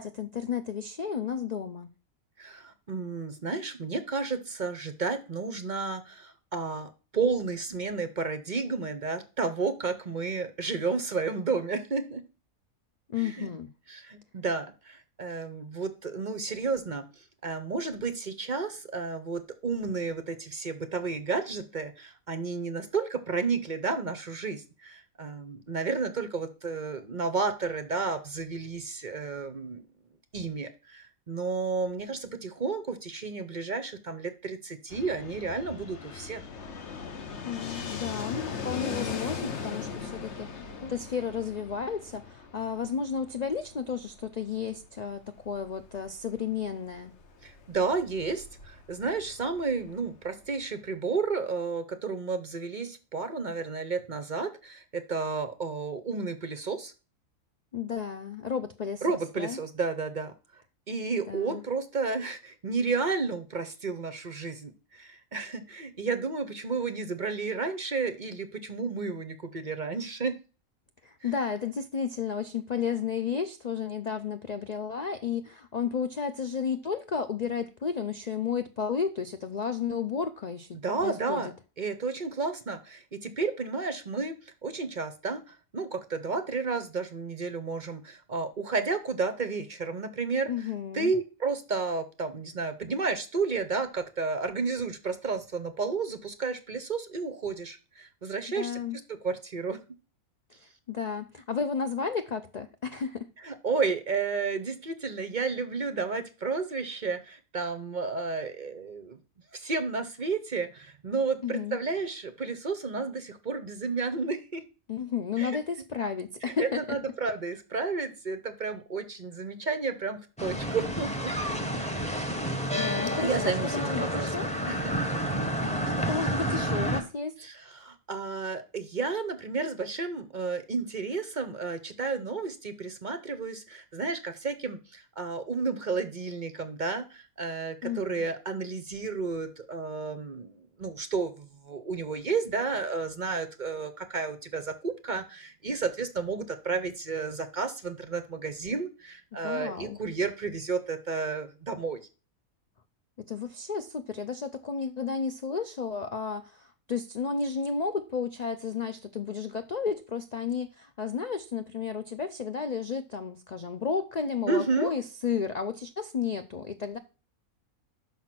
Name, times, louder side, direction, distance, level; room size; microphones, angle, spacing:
voice 1, 0.0-1.9 13.1-13.7 37.4-47.1 57.7-59.6 61.1-61.6 71.0-81.5 90.5-91.1 98.5-99.0 100.9-103.3 111.4-111.8 114.9-116.8 122.7-124.5 125.6-127.4 137.8-138.3 149.3-150.0 153.3-167.0, left 6 dB, 75° left, 0.3 m, -32 dB
voice 2, 2.4-12.2 13.2-13.5 13.9-29.8 30.3-36.4 47.4-56.9 59.0-60.3 60.9-70.4 71.2-71.3 80.8-81.5 81.8-84.3 84.6-90.5 90.9-98.8 99.1-99.8 103.4-109.2 109.5-114.6 115.4-115.6 116.4-121.3 121.7-122.3 123.2-124.4 124.7-125.0 127.4-152.0 164.5-164.9, right 4 dB, 45° right, 0.7 m, -32 dB
Fixed-wing aircraft airplane, 34.9-50.6, left 6 dB, 55° left, 1.2 m, -40 dB
sound 1, 120.4-127.0, equal, 5° left, 1.1 m, -30 dB
6.1 x 5.7 x 5.8 m
omnidirectional pair, 1.5 m